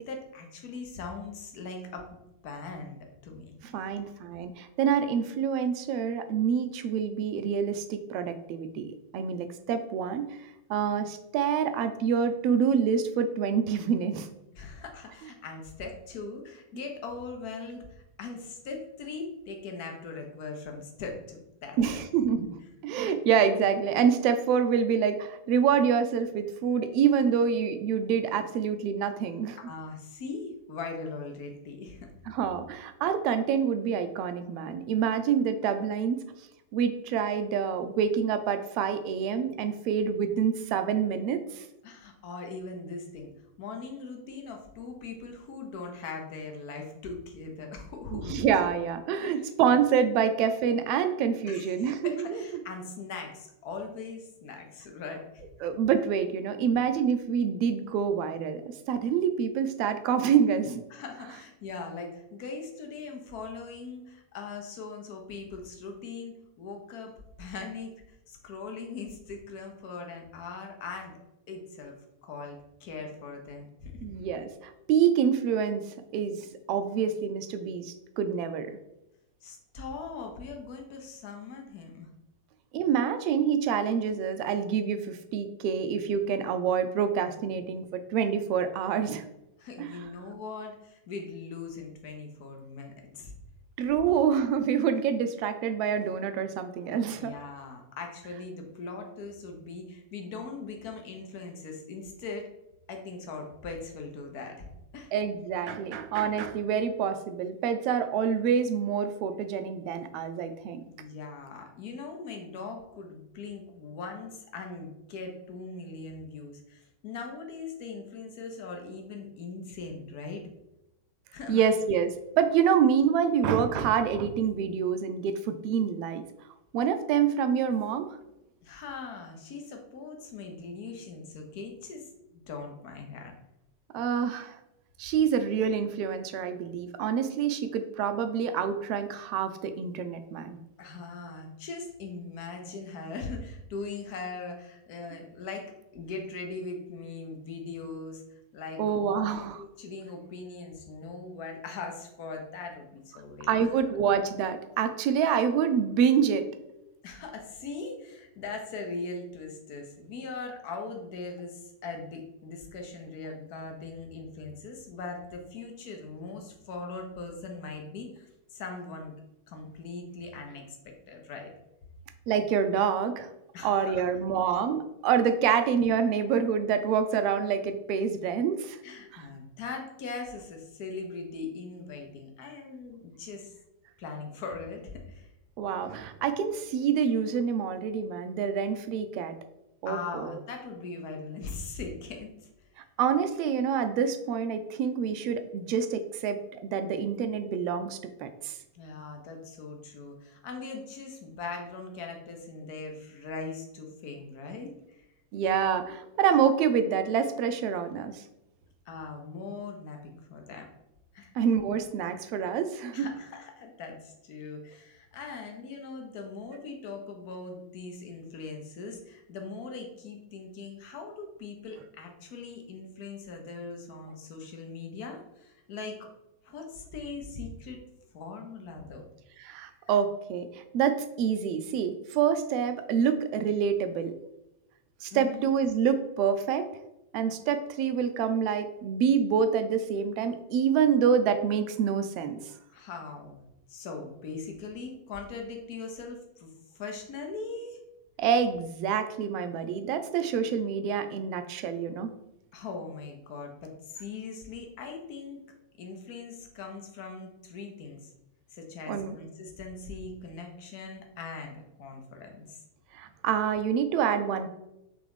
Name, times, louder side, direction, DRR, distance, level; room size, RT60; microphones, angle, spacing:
voice 1, 0.0-2.2 2.4-4.0 14.5-22.0 29.5-32.1 41.8-43.3 43.6-48.4 49.2-49.5 51.5-55.5 56.4-56.6 60.9-67.1 67.4-71.2 71.5-71.9 72.2-74.2 79.4-82.1 89.6-93.3 97.2-102.5 102.9-105.1 110.8-120.4 121.3-121.6 128.6-133.3 140.8-148.2 148.5-153.7 157.0-169.1 169.5-171.5 173.5-174.2 175.4-175.5 178.8-183.5 184.0-185.3 189.8-192.3 198.7-205.1 208.9-210.7 211.1-211.3 212.9-226.1 226.4-227.8 228.1-229.0 235.1-235.5 242.7-243.4 243.7-247.8 252.5-255.4 255.8-258.1 258.5-262.6, left 4 dB, 45° left, 3 dB, 0.8 m, -40 dB
voice 2, 3.6-10.3 10.7-14.3 21.8-22.6 22.8-29.6 32.3-36.2 36.7-41.6 48.1-52.4 55.6-58.6 58.9-60.8 74.0-75.8 76.1-78.8 82.7-89.2 89.8-89.9 93.8-97.3 105.1-110.8 121.5-126.2 126.7-128.2 133.9-134.6 135.0-140.6 148.8-149.5 153.5-156.5 172.3-173.3 173.6-178.8 185.6-189.3 189.8-190.3 193.0-198.6 205.3-208.2 211.3-213.1 229.4-234.2 235.0-236.7 237.1-242.4 248.2-252.1 258.9-259.2 262.9-264.5, right 7 dB, 45° right, 9 dB, 0.4 m, -27 dB
3.5 x 3.1 x 3.5 m, 0.89 s
figure-of-eight pair, 90°, 0 cm